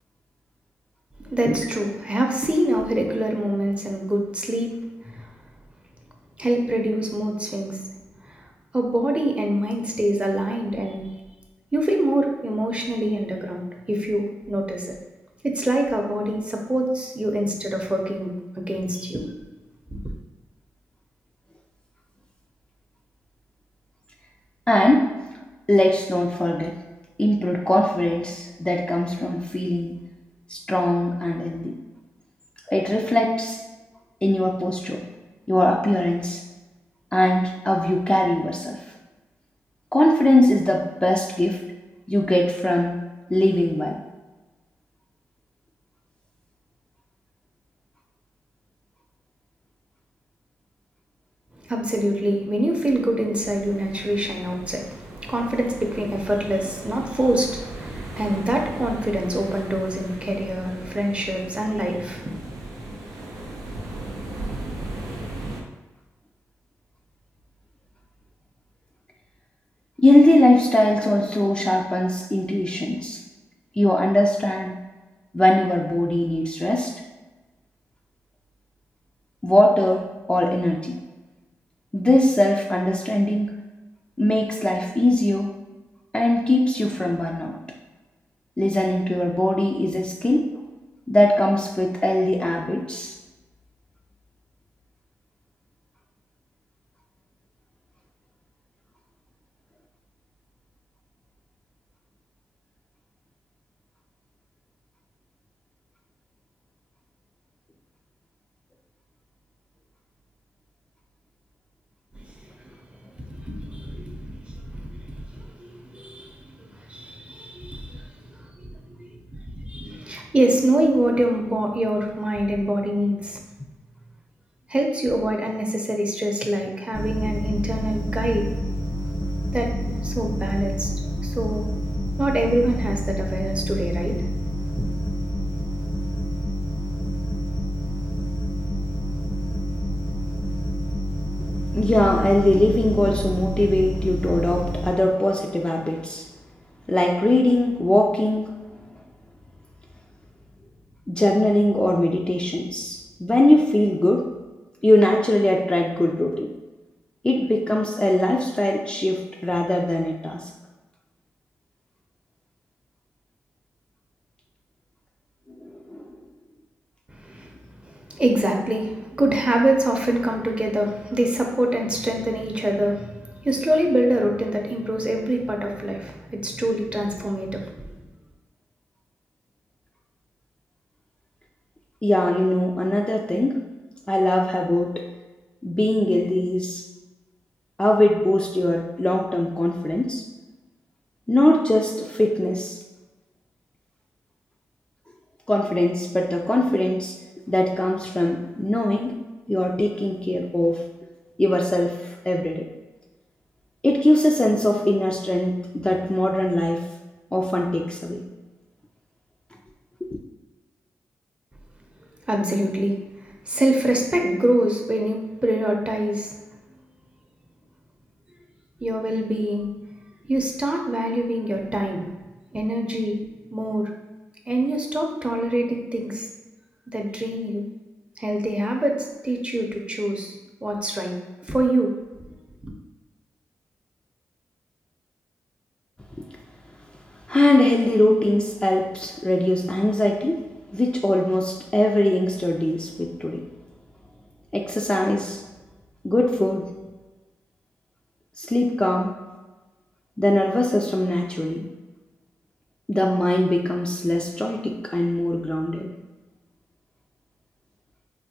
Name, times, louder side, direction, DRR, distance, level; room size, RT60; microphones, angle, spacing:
voice 1, 1.2-4.8 5.1-5.3 6.4-7.8 8.3-8.4 8.7-11.0 11.7-14.9 15.4-19.3 19.9-20.0 51.6-62.7 113.1-115.1 115.3-119.1 119.7-123.4 124.7-128.5 129.5-129.7 130.0-130.9 131.2-131.6 132.2-134.1 167.2-167.5 167.8-178.1 212.3-213.0 213.2-216.3 218.8-219.7 220.2-222.1 222.5-223.2 223.5-223.9 224.5-226.3 226.9-227.6 228.2-231.2 231.4-231.9 232.6-232.7, right 1 dB, 20° right, 1 dB, 0.7 m, -25 dB
voice 2, 24.7-25.1 25.7-26.8 27.2-30.0 30.5-31.8 32.7-33.6 34.2-35.1 35.5-36.4 37.1-38.8 39.9-41.6 42.1-43.0 43.3-44.0 70.0-73.2 73.8-74.8 75.3-77.0 79.4-81.0 81.9-83.5 84.2-85.5 86.1-87.6 88.6-90.5 91.1-93.1 141.7-146.3 146.9-148.6 151.1-154.3 154.8-156.5 157.2-160.5 165.9-166.2 182.0-183.6 184.1-185.0 185.6-186.8 187.8-190.3 191.3-192.8 195.5-197.1 197.5-199.2 199.5-200.8 201.4-202.7 203.8-206.8 207.3-208.2 210.0-210.1 236.2-236.3 237.3-240.4 240.7-243.5 244.5-245.4 246.0-246.7 248.4-249.1 250.2-251.7 252.9-255.9, left 1 dB, 15° left, 0 dB, 0.4 m, -21 dB
sound 1, 53.3-65.6, right 2 dB, 80° right, 0.5 m, -37 dB
sound 2, 126.9-144.9, equal, 85° left, 1.1 m, -28 dB
3.3 x 2.2 x 2.8 m, 1.2 s
supercardioid pair, 45°, 6 cm